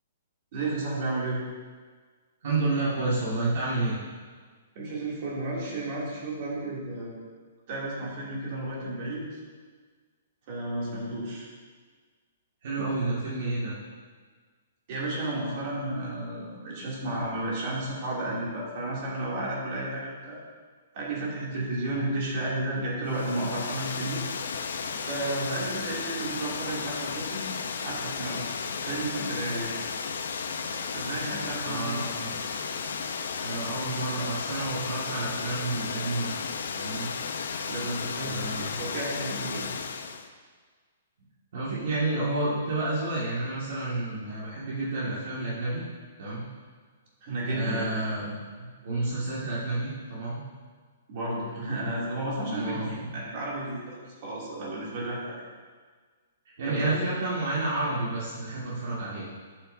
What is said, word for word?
ازيك يا صاحبي عامل ايه؟ الحمد لله كويس والله، انت عامل ايه؟ يا باشا زي الفل، معلش ما عرفتش ارد عليك ال- كنت قاعد اسمع فيلم كده، الموبايل كان بعيد فما سمعتوش. حلو قوي، ده فيلم ايه ده؟ يا باشا انا مؤخرا آه، بقتش اسمع، ما بقتش عندي صحة اقعد اقلب بقى. فانا مثلا لو قاعد ولا اي حاجة وبتاع اجي فاتح التلفزيون والدش الاهلي ده رجعت له بعد ما قطعت له السرير، فبقلب لقيت فيلم اسمه ابيض احمد حسني. عارفه اكيد اه. فيلم اسكندرية. صدقني افلام لذيذة. آه. آه، اول مره اصل انا ما بتفرجش على افلام قديمه، فاهمني؟ لا ده انت فايتك كتير، هو في اكشن ايه كده؟ هو في يعني هو بتبقى اذواق، يعني انا مثلا بحب جدا الافلام الاجنبي. تمام. انا جدا على فكرة. آه. والمسلسلات الاجنبي طبعا. برضه انا هو بس عشان اه الاتنين يعني العربي الجديد ده خلاص خلاص بقى بالنسبة لي راحت عليه. طب يعني انا في بتحب افلام معينه عربي بس بحب اتفرج عليها.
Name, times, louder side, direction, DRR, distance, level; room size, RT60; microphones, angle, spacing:
voice 1, 0.5-1.4 4.7-7.2 7.7-9.4 10.5-11.5 12.8-12.9 14.9-20.4 20.9-24.2 25.0-27.4 27.8-28.4 28.8-29.7 30.9-32.0 37.7-39.7 47.2-47.8 51.1-55.4 56.7-56.9, right 1 dB, 35° right, -5 dB, 2.8 m, -32 dB
voice 2, 2.4-4.0 12.6-13.7 31.6-32.7 33.4-36.4 36.7-37.1 38.2-38.8 41.5-45.8 46.2-46.4 47.5-50.4 52.5-53.0 56.6-59.3, right 2 dB, 50° right, -7 dB, 2.1 m, -30 dB
Water, 23.1-40.3, left 5 dB, 80° left, 0.8 m, -34 dB
13.5 x 8.6 x 2.8 m, 1.5 s
hypercardioid pair, 175°, 0 cm